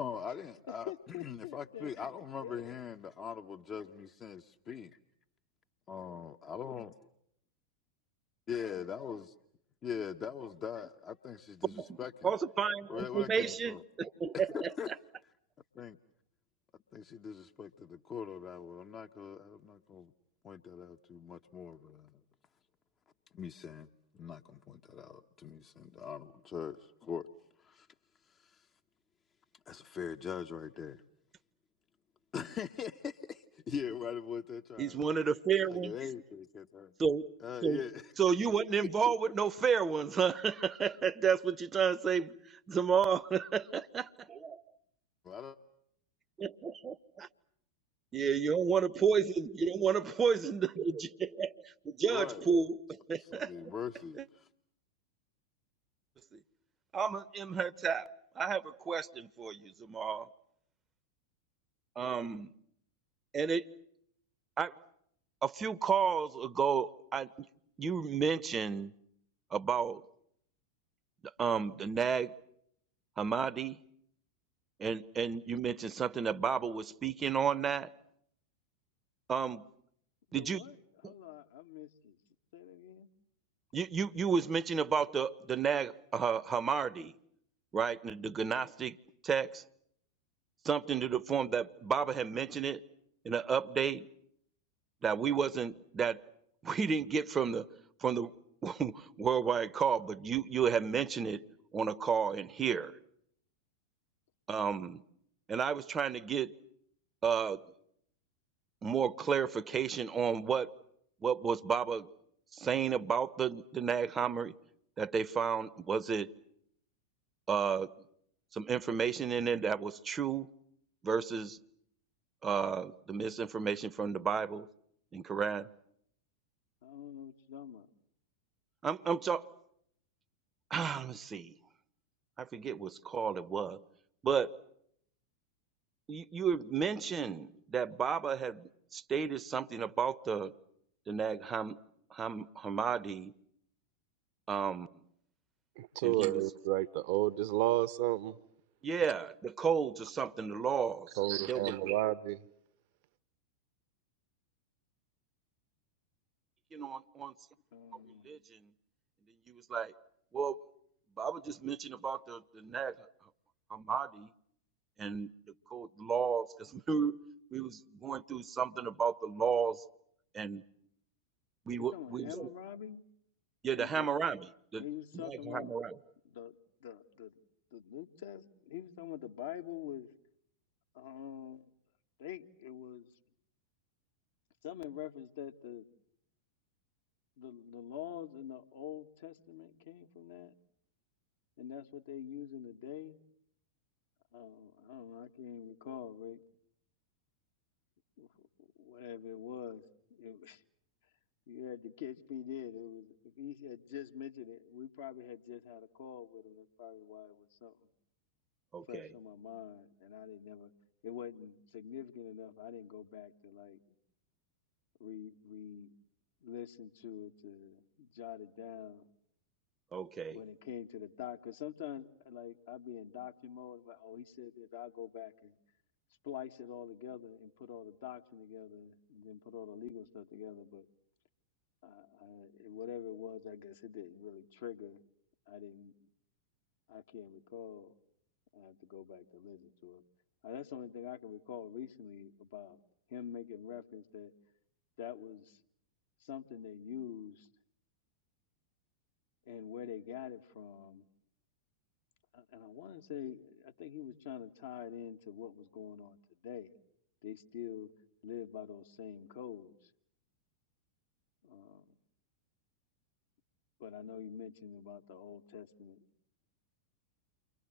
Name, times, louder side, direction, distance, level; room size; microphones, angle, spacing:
voice 1, 0.0-4.4 4.7-4.9 5.9-6.9 8.5-9.3 9.8-12.3 12.9-13.8 14.3-14.9 15.7-16.0 16.9-20.1 20.4-22.2 23.3-23.9 24.1-27.3 27.6-27.9 28.3-28.7 29.7-31.0 32.3-35.0 35.6-36.9 37.4-38.1 38.8-38.9 45.2-45.6 52.1-52.5 53.2-54.5, left 7 dB, 25° left, 1.1 m, -42 dB
voice 2, 0.7-1.9 2.4-2.6 4.7-4.8 80.4-80.7 81.0-82.2 82.5-83.1 126.8-127.9 157.7-158.3 171.8-173.0 173.7-174.1 174.8-175.7 176.2-177.3 177.7-180.1 180.9-181.7 182.2-183.1 184.6-185.9 187.4-190.5 191.6-193.2 194.3-196.4 198.2-199.8 200.1-200.6 201.5-207.8 208.9-210.7 211.0-213.8 215.0-215.9 216.4-219.1 220.3-225.6 226.2-230.9 231.8-235.0 235.5-235.9 236.9-237.9 238.5-240.0 240.4-242.8 243.1-244.3 245.0-245.6 246.2-247.5 249.4-251.1 252.3-256.7 257.2-257.9 258.2-259.9 261.4-261.9 263.8-266.0, left 10 dB, 55° left, 1.8 m, -46 dB
voice 3, 11.6-12.0 12.2-14.9 34.8-35.9 37.0-37.3 37.6-37.8 38.2-42.3 42.7-44.6 46.4-47.3 48.1-53.7 54.2-54.3 56.3-56.4 56.9-58.1 58.3-60.3 62.0-62.5 63.3-63.6 64.6-64.7 65.4-67.5 67.8-68.9 69.5-70.0 71.4-72.3 73.2-73.8 74.8-77.9 79.3-79.6 80.3-80.6 81.0-81.1 83.7-87.1 87.7-89.0 89.2-89.6 90.6-92.8 93.2-94.1 95.0-96.2 96.6-97.7 98.0-98.3 98.6-101.4 101.7-103.0 104.5-105.0 105.5-106.5 107.2-107.6 108.8-110.7 111.2-112.1 112.5-114.5 115.0-116.3 117.5-117.9 118.5-120.5 121.0-121.6 122.4-124.7 125.1-125.7 128.8-129.5 130.7-131.5 132.4-133.8 134.2-134.5 136.1-140.5 141.1-141.8 142.1-143.3 144.5-144.9 146.0-146.4 148.8-151.9 156.7-157.3 158.2-158.6 159.5-159.9 160.3-160.6 161.2-162.9 163.7-164.3 165.0-165.3 165.7-167.2 167.5-169.8 170.3-170.6 171.7-172.5 173.6-174.8 175.1-176.0 208.7-209.0 219.9-220.4, right 6 dB, 20° right, 1.1 m, -32 dB
voice 4, 145.8-148.4 151.2-152.4, right 17 dB, 50° right, 1.2 m, -31 dB
30.0 x 25.0 x 7.9 m
figure-of-eight pair, 90°, 0 cm